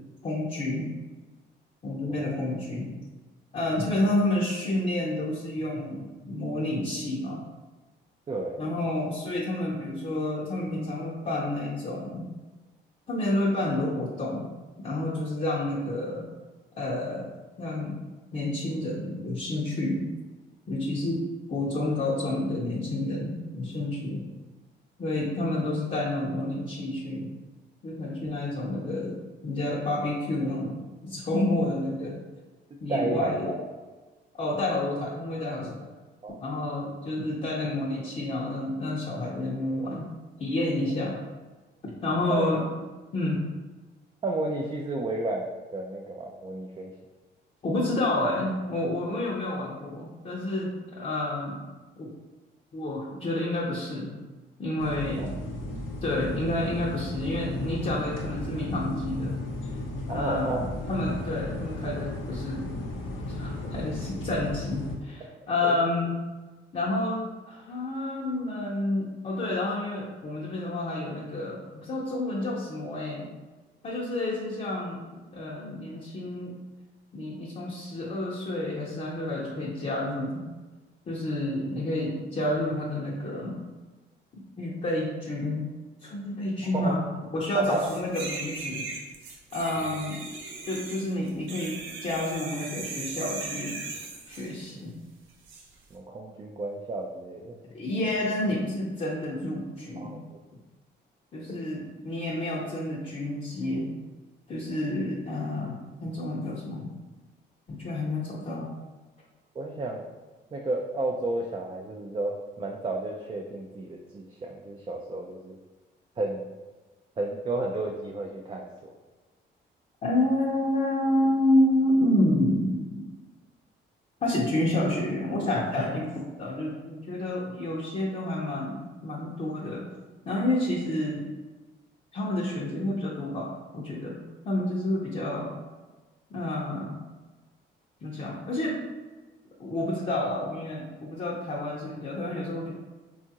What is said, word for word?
空军，我们那边的空军，呃，基本上他们训练都是用模拟器嘛，对，然后所以他们比如说他们平常会办那种，他们都会办很多活动，然后就是让那个呃让年轻人有兴趣，尤其是国中高中的年轻人有兴趣，因为他们都是带那种模拟器去，就可能去那一种那个人家 barbecue 那种周末的那个野外的，哦，带好多台，他们会带好几台，然后就是带那个模拟器，然后让让小孩在那边玩，体验一下，然后嗯，那模拟器是微软的那个吗？模拟飞行？我不知道哎、欸，我我我有没有玩过？但是呃，我我觉得应该不是，因为对，应该应该不是，因为你讲的可能是民航机的，呃，他们对他们开的不是，开的是战机，嗯，然后他们哦对，然后因为我们这边的话还有那个不知道中文叫什么哎、欸，它就是类似像呃年轻。你你从十二岁还是十三岁来就可以加入，就是你可以加入他的那个预备军，算预备军吗？我需要找出那个名字。嗯，就就是你你可以加入那个学校去学习。什么空军官校之类的？耶，但是你不是真的入军，就是你也没有真的军阶，就是呃，那中文叫什么？居然还没有找到。我想，那个澳洲的小孩是不是都蛮早就确定自己的志向，就是小时候就是很很有很多的机会去探索。嗯，他写军校学院，我想一下，你不知道，就我觉得有些都还蛮蛮多的。然后因为其实他们的选择会比较多吧，我觉得他们就是会比较，嗯。怎么讲？而且我不知道啊，因为我不知道台湾是比较，台湾有时候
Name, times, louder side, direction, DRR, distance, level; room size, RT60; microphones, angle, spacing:
voice 1, 0.2-0.9 1.8-2.9 3.5-7.4 8.6-12.3 13.1-14.5 14.8-16.3 16.8-17.3 17.6-18.0 18.3-20.1 20.7-21.2 21.5-24.3 25.0-27.3 27.8-29.2 29.4-32.2 32.8-33.6 34.3-35.8 36.4-40.1 40.4-41.2 41.8-42.6 43.1-43.4 47.6-51.6 52.0-52.1 52.7-54.2 54.6-55.3 56.0-59.4 60.1-62.7 63.2-66.2 66.7-73.3 73.8-76.5 77.1-80.5 81.1-83.6 84.6-85.6 86.0-87.0 87.3-88.8 89.5-90.2 90.7-93.8 94.3-94.9 97.7-100.2 101.3-103.9 104.5-107.0 107.7-108.7 120.0-123.1 124.2-126.1 126.4-129.9 130.3-131.2 132.1-134.2 134.4-135.5 136.3-137.0 138.0-138.8 139.6-142.7, left 1 dB, 35° left, -5 dB, 0.6 m, -29 dB
voice 2, 2.1-2.4 8.3-8.6 32.9-33.5 36.2-36.4 42.3-42.6 44.2-46.9 55.2-55.3 60.1-60.7 65.6-65.8 86.7-86.9 87.5-87.9 95.9-97.6 100.0-100.4 109.6-110.0 110.5-115.6 116.2-116.5 117.2-119.0, right 2 dB, 25° right, 0 dB, 0.3 m, -32 dB
sound 1, 54.8-65.0, left 1 dB, 85° left, 0.7 m, -35 dB
sound 2, 87.7-94.5 95.5-95.7, right 3 dB, 90° right, 0.6 m, -38 dB
3.6 x 2.4 x 2.7 m, 1.2 s
cardioid pair, 90°, 20 cm